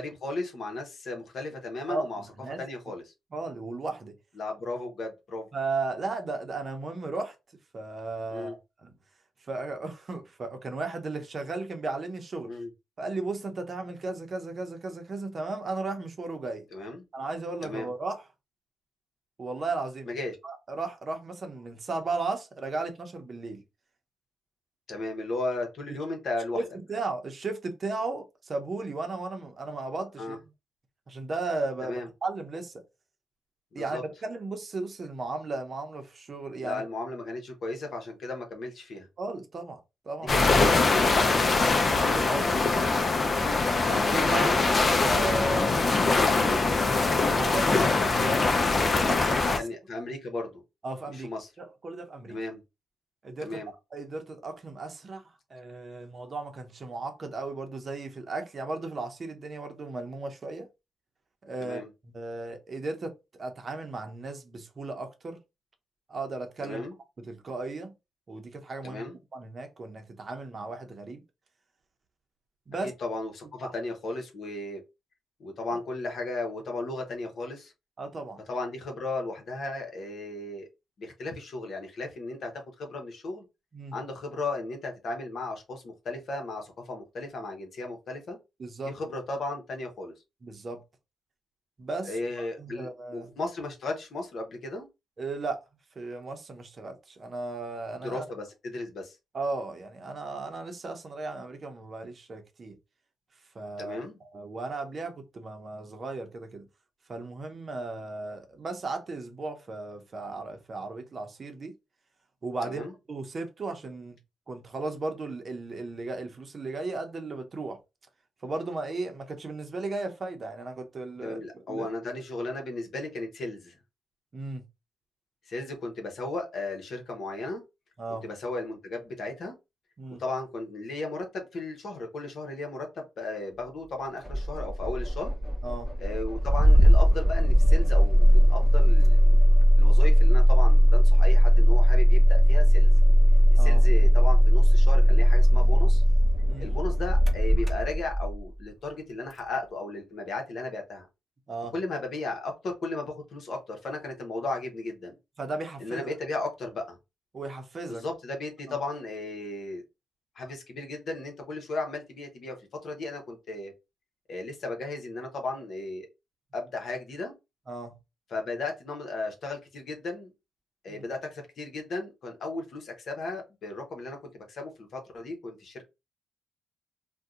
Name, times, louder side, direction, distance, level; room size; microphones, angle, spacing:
voice 1, 0.0-2.2 2.6-3.1 4.4-5.5 8.3-8.6 12.5-12.7 16.7-17.0 17.6-17.9 20.1-20.4 24.9-26.6 30.2-30.4 31.8-32.1 33.7-34.0 36.6-39.1 40.3-41.8 44.3-44.7 48.2-48.3 49.6-50.6 51.1-51.5 52.3-52.6 53.4-53.7 61.6-61.9 66.6-67.0 68.8-69.2 73.0-74.8 75.4-77.7 78.5-80.7 81.0-82.5 82.8-83.5 83.9-88.4 88.9-90.1 92.0-94.9 98.0-99.2 103.8-104.2 112.6-112.9 121.2-123.8 125.5-127.6 128.2-129.6 130.2-135.3 136.0-139.4 139.8-142.9 143.5-146.0 146.6-151.1 151.7-155.1 155.8-157.0 157.9-159.8 160.4-162.6 162.8-163.7 164.3-166.1 166.5-167.3 168.3-170.3 170.8-175.8, left 2 dB, 60° left, 1.0 m, -35 dB
voice 2, 1.9-2.6 3.3-4.1 5.5-7.3 7.7-8.9 9.5-12.5 13.0-16.6 17.1-18.2 19.4-20.1 20.4-23.6 25.9-26.0 26.5-30.4 31.1-32.8 33.7-36.8 39.2-39.8 40.0-40.3 42.0-42.9 43.8-44.5 45.0-46.6 47.3-48.4 48.7-49.6 50.8-51.3 51.6-52.4 53.2-53.6 53.9-60.7 61.4-65.4 66.1-66.9 67.2-67.9 68.3-69.0 69.3-71.2 72.7-72.9 73.6-73.7 75.7-75.8 78.0-78.4 83.7-83.9 88.6-88.9 90.4-90.8 91.8-93.3 95.2-95.6 96.0-98.2 99.3-102.8 103.5-104.0 104.3-106.7 107.1-111.7 112.4-114.2 114.5-117.8 118.4-121.9 124.3-124.6 128.0-128.2 130.0-130.2 135.6-135.9 143.6-143.8 146.5-146.7 151.5-151.7 155.4-156.2 157.3-158.0 158.7-158.8 167.7-167.9 170.9-171.0, right 3 dB, 40° right, 0.7 m, -35 dB
sound 1, 40.3-49.6, left 3 dB, 40° left, 0.6 m, -23 dB
Engine starting, 134.3-148.4, equal, ahead, 0.9 m, -18 dB
2.7 x 2.3 x 3.7 m
cardioid pair, 90°, 0 cm